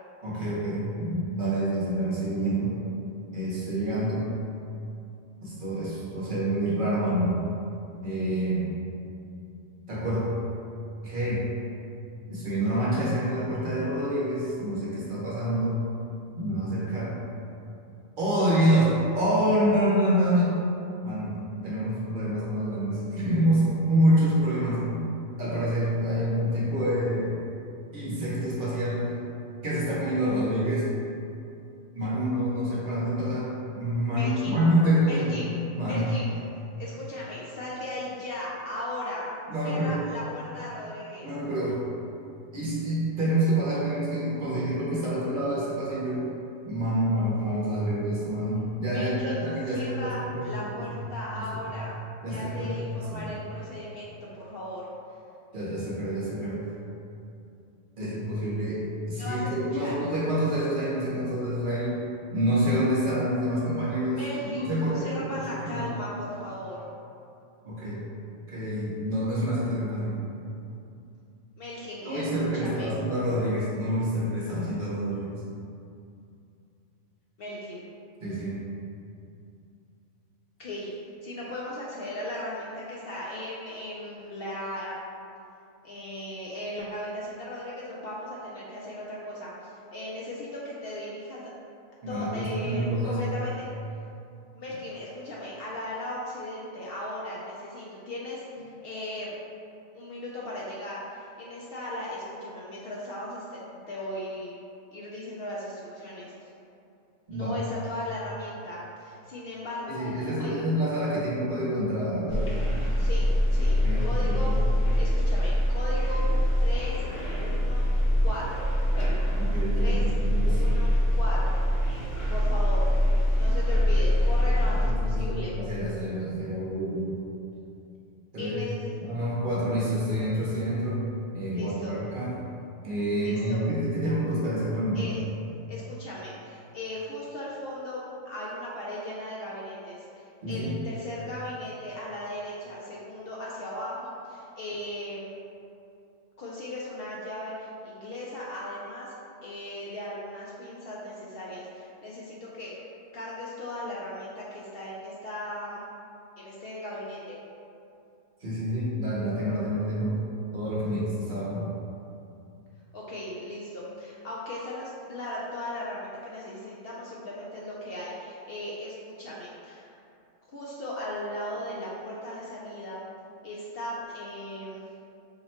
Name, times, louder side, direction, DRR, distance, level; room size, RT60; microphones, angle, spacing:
voice 1, 0.2-2.8 3.3-4.2 5.4-7.4 8.0-8.7 9.9-10.3 11.0-11.5 12.3-15.8 16.4-17.1 18.2-20.6 21.0-24.8 25.4-27.3 27.9-29.1 29.6-30.9 31.9-35.3 35.7-36.1 39.5-40.0 41.2-41.8 42.5-46.2 46.6-51.1 51.3-51.6 52.2-53.3 55.5-56.7 58.0-62.0 62.3-66.0 67.6-68.0 68.5-70.1 72.0-75.3 78.2-78.6 92.0-93.2 107.3-107.5 109.9-112.5 113.8-114.6 119.3-120.6 124.8-127.2 128.3-128.6 129.0-131.0 131.3-132.3 132.8-135.0 140.4-140.8 158.4-160.1 160.5-161.7, equal, 50° right, -7 dB, 0.8 m, -27 dB
voice 2, 34.1-34.6 35.1-35.5 35.9-36.4 36.8-39.3 39.6-41.3 48.9-52.0 52.3-54.9 59.2-59.9 64.1-66.8 71.6-72.9 77.4-77.8 80.6-80.9 81.2-85.1 85.8-91.4 92.1-93.7 94.6-99.3 99.9-104.6 104.9-106.5 107.3-110.7 113.0-114.5 115.0-117.0 117.4-117.9 118.2-118.8 119.7-120.0 120.5-121.7 122.3-122.9 123.4-125.6 128.4-129.0 131.5-131.9 133.2-133.6 134.9-135.2 135.7-145.4 146.4-149.2 149.4-152.9 153.1-155.8 156.4-157.4 162.9-170.0 170.5-173.0 173.4-174.8, left 1 dB, 60° left, -5 dB, 0.6 m, -37 dB
sound 1, 112.3-124.9, equal, 75° left, 1.1 m, -24 dB
3.7 x 2.2 x 4.1 m, 2.6 s
omnidirectional pair, 1.3 m